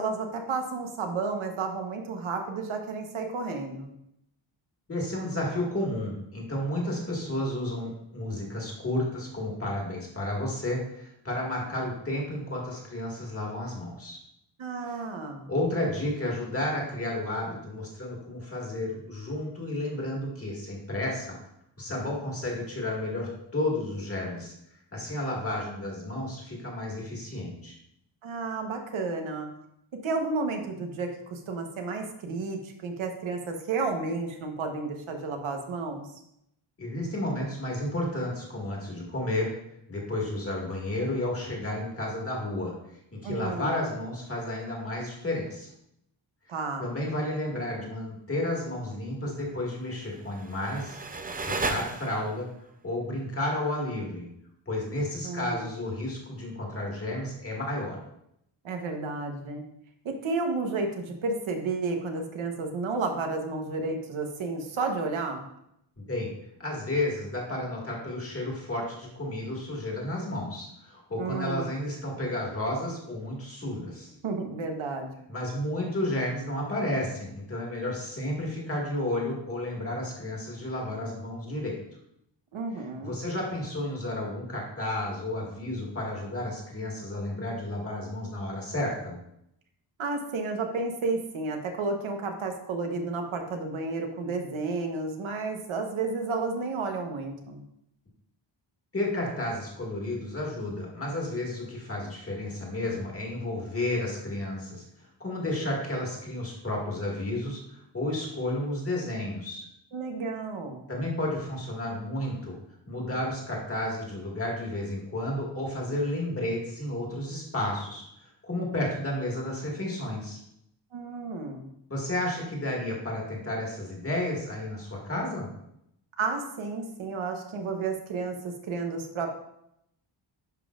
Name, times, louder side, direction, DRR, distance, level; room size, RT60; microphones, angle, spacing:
voice 1, 0.0-3.9 14.6-15.5 28.2-29.5 30.0-36.1 43.2-43.8 46.5-46.9 55.2-55.7 58.6-59.6 60.0-65.4 71.2-71.7 74.2-75.1 82.5-83.1 90.0-97.6 109.9-110.9 120.9-121.7 126.2-129.3, right 3 dB, 90° right, 4 dB, 1.1 m, -32 dB
voice 2, 4.9-14.2 14.9-15.0 15.5-21.4 21.8-24.5 24.9-27.7 36.8-39.5 39.9-42.7 43.2-45.7 46.8-51.0 51.4-52.5 52.8-54.3 54.7-58.0 66.1-74.1 75.3-81.8 83.0-89.2 98.9-109.7 110.9-112.5 112.9-118.0 118.4-120.4 121.9-125.5, left 1 dB, 30° left, -2 dB, 1.8 m, -32 dB
sound 1, 50.1-52.5, right 3 dB, 20° right, 0.4 m, -34 dB
10.5 x 5.2 x 2.5 m, 0.78 s
wide cardioid pair, 160°, 47 cm